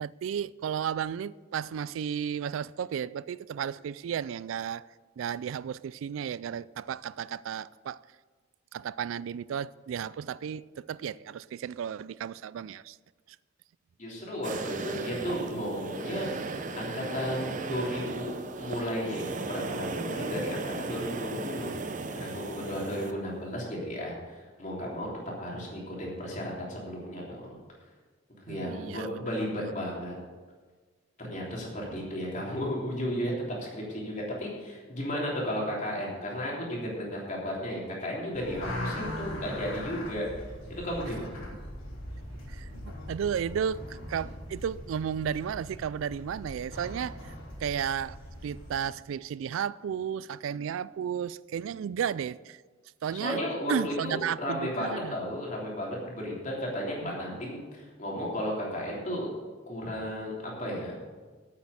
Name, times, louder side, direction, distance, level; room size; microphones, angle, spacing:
voice 1, 0.0-4.9 5.2-8.0 8.7-13.0 15.5-15.6 28.5-29.7 42.5-47.3 47.6-52.6 53.0-53.4 53.7-55.2 57.0-57.2, right 8 dB, 80° right, 0.3 m, -33 dB
voice 2, 14.0-18.3 18.6-21.7 22.2-25.1 25.4-27.6 28.4-30.1 31.2-40.3 40.7-41.4 53.2-59.3 59.7-61.0, equal, 40° left, 3.3 m, -34 dB
sound 1, 14.4-23.1, right 3 dB, 40° right, 0.7 m, -36 dB
sound 2, 38.3-48.8, left 1 dB, 85° left, 3.9 m, -40 dB
8.8 x 8.5 x 8.2 m
head